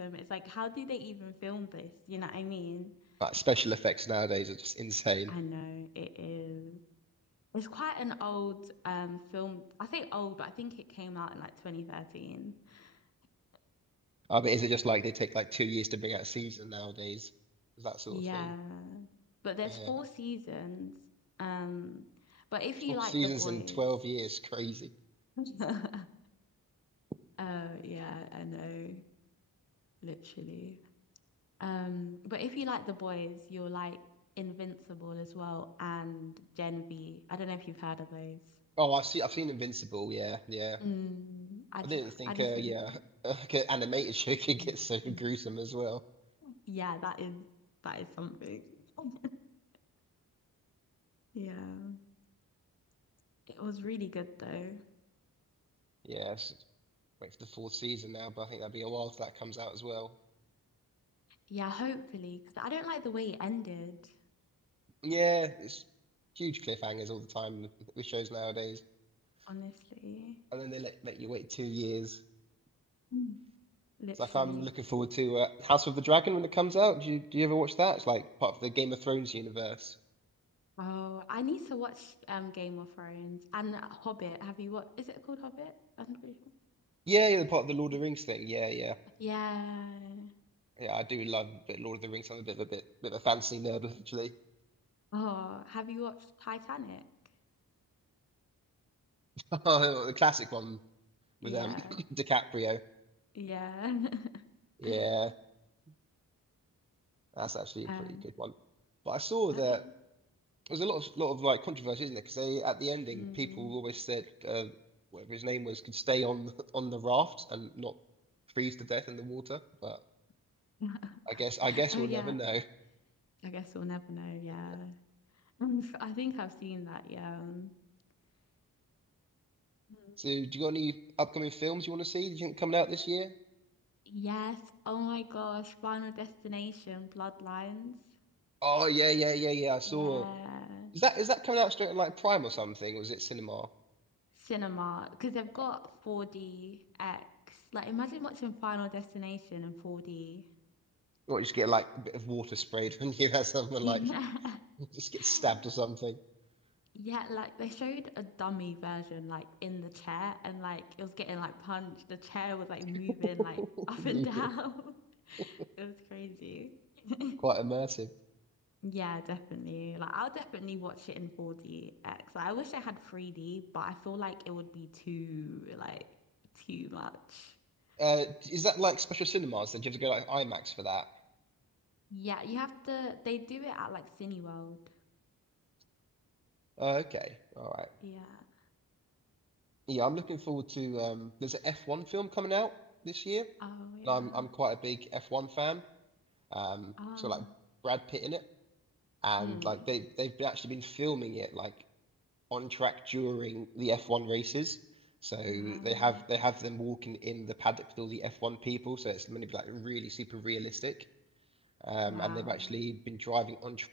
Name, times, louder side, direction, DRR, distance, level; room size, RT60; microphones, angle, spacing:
voice 1, 0.0-2.9 5.3-6.8 7.5-13.0 18.1-19.1 19.4-20.9 21.4-23.8 25.4-26.1 27.4-29.0 30.0-30.8 31.6-34.0 34.4-38.4 40.8-43.0 44.6-44.7 45.0-45.2 46.4-47.4 47.8-48.6 49.0-49.2 51.3-52.0 53.5-54.8 61.5-64.1 69.5-70.4 73.1-73.4 74.0-74.7 80.8-85.7 86.0-86.5 89.2-90.3 95.1-96.1 96.4-97.0 101.4-102.0 103.3-104.3 104.8-105.1 107.8-108.3 109.5-109.9 113.1-113.7 120.8-122.4 123.4-124.9 125.6-127.7 129.9-130.2 134.1-137.9 139.9-140.9 144.4-150.4 153.8-154.6 155.1-155.6 156.9-163.6 163.9-164.9 165.3-166.7 167.0-167.4 168.8-176.0 176.5-177.5 182.1-184.8 188.0-188.4 193.6-194.5 197.0-197.5 199.4-199.9 205.5-206.2 212.1-212.8, left 6 dB, 40° left, 15 dB, 0.9 m, -39 dB
voice 2, 3.2-5.3 14.3-17.3 17.8-18.5 19.8-19.9 23.0-24.9 38.8-40.8 41.8-43.0 43.2-46.0 56.1-56.5 57.2-60.1 65.0-65.8 66.4-67.7 68.0-68.8 70.5-72.2 74.2-80.0 87.1-89.0 90.8-94.3 99.6-100.8 101.4-102.8 104.8-105.3 107.4-107.9 108.4-108.5 109.1-109.8 110.7-114.7 115.1-117.9 118.6-120.0 121.3-122.6 130.2-133.4 138.6-140.3 140.9-143.7 151.3-154.0 155.0-156.2 163.6-164.3 167.4-168.1 178.0-181.1 186.8-187.9 189.9-192.7 193.0-193.5 194.0-195.8 196.5-197.4 197.8-198.4 199.2-201.7 202.5-204.8 205.2-210.9 211.8-213.9, right 2 dB, 15° right, 17 dB, 0.6 m, -33 dB
14.5 x 12.5 x 6.2 m, 0.92 s
cardioid pair, 45°, 38 cm